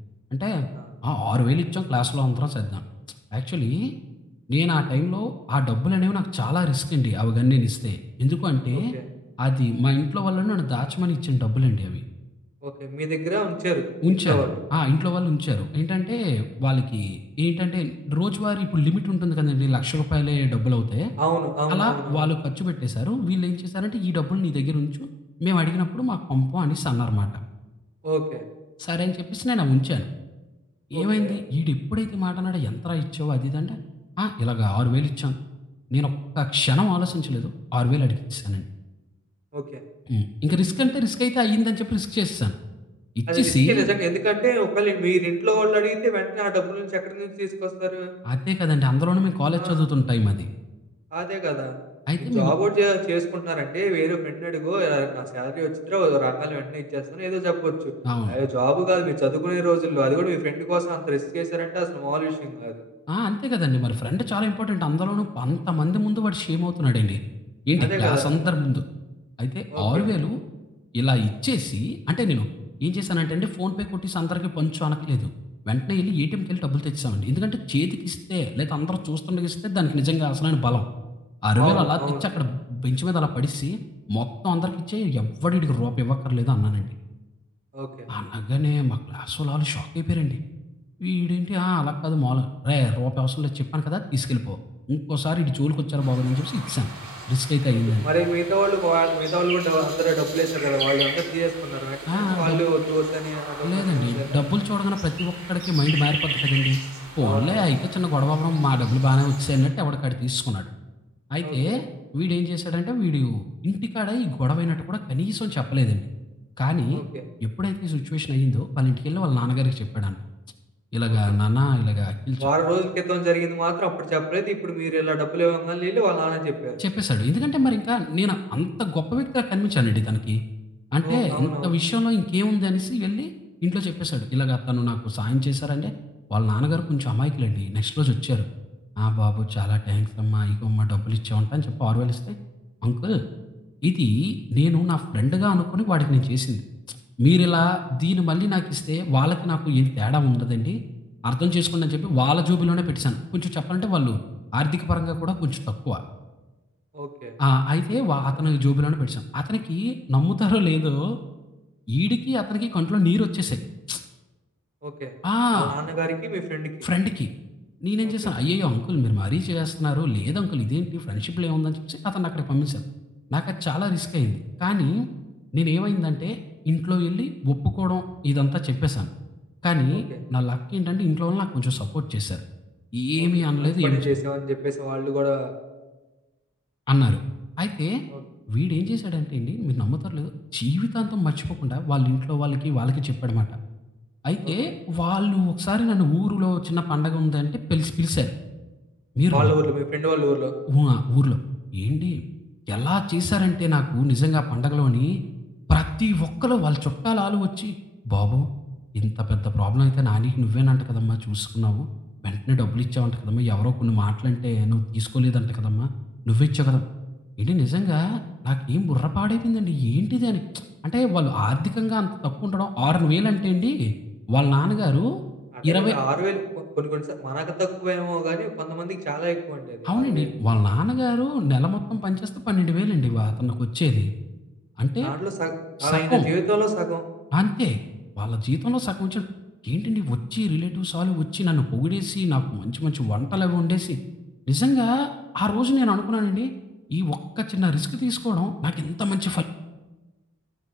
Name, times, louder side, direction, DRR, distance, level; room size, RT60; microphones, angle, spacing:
voice 1, 0.3-0.7 1.0-2.8 3.3-3.9 4.5-8.9 9.4-12.0 14.0-21.1 21.7-25.1 25.4-27.3 28.8-30.1 30.9-33.8 34.2-35.3 35.9-38.7 40.1-42.5 43.2-43.9 48.2-50.5 52.1-52.5 58.0-58.4 63.1-67.2 67.7-68.8 69.4-70.4 70.9-72.5 72.8-75.3 75.7-80.9 81.4-83.8 84.1-86.9 88.1-90.4 91.0-94.6 94.9-96.9 97.3-98.0 102.1-102.6 103.6-106.8 107.2-110.7 111.3-111.9 112.1-116.1 116.6-117.0 117.4-120.2 120.9-122.5 126.8-130.4 130.9-133.3 133.6-135.9 136.3-138.5 139.0-142.4 142.8-143.2 143.8-146.6 147.2-150.8 151.2-154.2 154.5-155.6 155.9-156.0 157.4-161.2 161.9-163.6 163.9-164.0 165.2-165.8 166.8-167.3 167.8-172.8 173.3-175.1 175.5-176.4 176.7-179.1 179.6-180.0 180.3-182.4 182.9-184.0 186.9-187.2 187.6-188.0 188.5-193.5 194.2-198.3 199.2-199.5 200.7-201.4 201.7-202.2 202.7-205.2 205.7-207.7 208.0-208.5 208.9-211.9 212.2-215.9 216.3-216.8 217.4-223.9 224.3-225.2 225.6-226.0 229.8-234.1 234.8-235.1 235.8-236.3 237.3-237.8 238.2-239.2 239.6-244.0 244.5-246.5 246.9-249.4, left 2 dB, 20° left, 7 dB, 0.4 m, -23 dB
voice 2, 8.7-9.0 12.6-13.9 14.3-14.5 21.2-22.3 28.0-28.4 30.9-31.4 39.5-39.8 43.3-48.2 49.5-49.9 51.1-51.7 52.3-57.7 58.2-62.8 67.8-68.3 69.7-70.1 81.6-82.2 87.7-88.1 97.7-104.4 107.2-107.6 111.4-111.8 116.9-117.0 121.1-121.2 122.4-126.8 131.0-131.7 156.9-157.3 164.8-165.1 165.5-166.7 168.0-168.3 183.2-183.3 183.6-185.5 188.1-188.2 194.4-194.5 199.3-200.5 225.5-230.3 235.0-235.5 235.8-237.0, right 2 dB, 35° right, 8 dB, 0.9 m, -25 dB
sound 1, 96.0-109.7, right 3 dB, 75° right, 2.0 m, -34 dB
13.0 x 4.5 x 6.6 m, 1.2 s
head